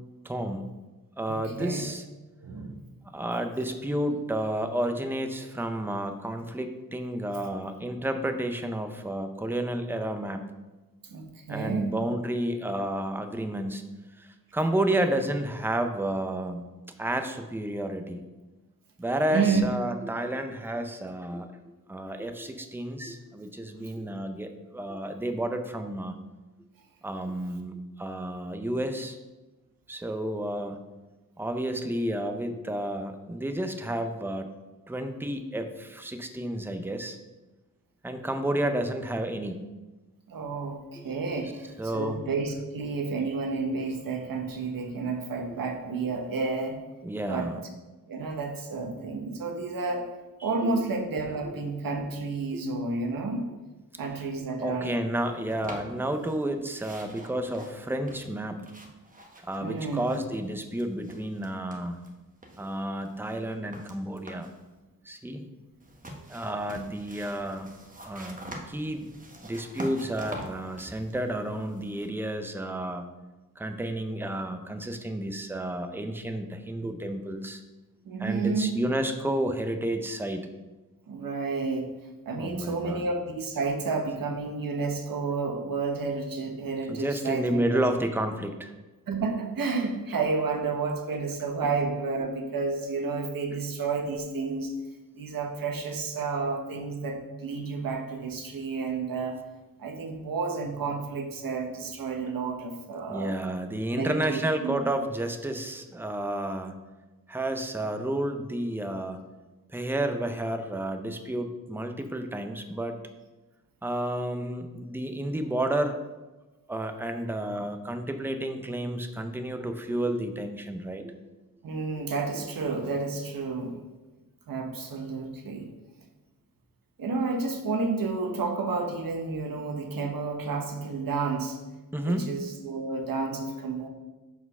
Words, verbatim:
Tom. Uh, Okay. this uh, dispute uh, originates from uh, conflicting uh, interpretation of uh, colonial era map and Okay. boundary uh, agreements. Cambodia doesn't have uh, air superiority, whereas uh, Mm. Thailand has uh, uh, F sixteens, which has been uh, get, uh, they bought it from uh, um, uh, U S. So uh, obviously, uh, with uh, they just have uh, twenty F sixteens, I guess, and Cambodia doesn't have any. Okay. So So basically, if anyone invades their country, they cannot fight back via air. yeah, But, you know, that's something. So these are almost like developing countries or, you know, countries that okay. are. Now yeah, now too it's uh, because of French map, uh, which caused the Hmm. dispute between uh, uh, Thailand and Cambodia. See, uh, the uh, uh, key disputes are uh, centered around the areas uh, containing uh, consisting these uh, ancient Hindu temples and its Mm-hmm. UNESCO heritage site. Right. I Oh mean, my so many God! of these sites are becoming UNESCO World Heritage Heritage Just in the Site. middle of the conflict. I wonder what's going to survive uh, because, you know, if they destroy these things, these are precious uh, things that lead you back to history. And uh, I think wars and conflicts have destroyed a lot of uh, Yeah, the heritage. International Court of Justice uh, has uh, ruled the uh, Peher Vahar uh, dispute multiple times, but um, the in the border uh, and uh, contemplating claims continue to fuel the tension, right? Mm, that is true. That is true. Absolutely. You know, I just wanted to talk about even, you know, the Khmer classical dance, which Mm-hmm. is the dance of Cambodia.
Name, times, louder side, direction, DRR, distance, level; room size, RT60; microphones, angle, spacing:
voice 1, 0.2-0.6 1.2-2.0 3.1-10.4 11.5-13.8 14.2-14.3 14.5-16.6 17.0-18.2 19.0-21.5 21.9-26.2 27.0-29.2 29.9-30.8 31.4-34.5 34.9-37.2 38.0-39.6 41.8-42.2 47.0-47.6 50.4-50.5 50.7-50.8 51.4-51.6 52.5-52.6 54.6-58.7 59.4-62.0 62.6-64.5 65.0-65.5 66.3-67.7 68.0-69.1 69.4-73.1 73.6-77.6 78.2-80.5 82.4-83.0 86.9-88.7 103.1-106.7 107.3-109.2 109.7-113.0 113.8-116.0 116.7-121.1 131.9-132.3, right 1 dB, 5° right, 7 dB, 0.6 m, -31 dB
voice 2, 1.3-1.9 2.4-2.8 11.0-11.9 19.3-19.7 40.3-46.8 47.3-47.5 48.1-50.0 50.4-53.4 54.0-54.9 59.6-60.1 78.0-78.7 81.1-81.9 82.3-87.8 89.1-94.7 95.2-99.4 99.8-103.3 104.0-104.8 121.6-123.8 124.5-125.7 127.0-131.6 132.0-133.9, right 4 dB, 75° right, 4 dB, 1.1 m, -31 dB
sound 1, 55.5-56.4 56.7-60.5 60.7-62.1 62.4-64.6 65.8-72.1, right 1 dB, 25° right, 1.1 m, -45 dB
6.2 x 4.8 x 5.4 m, 1.2 s
wide cardioid pair, 95°, 35 cm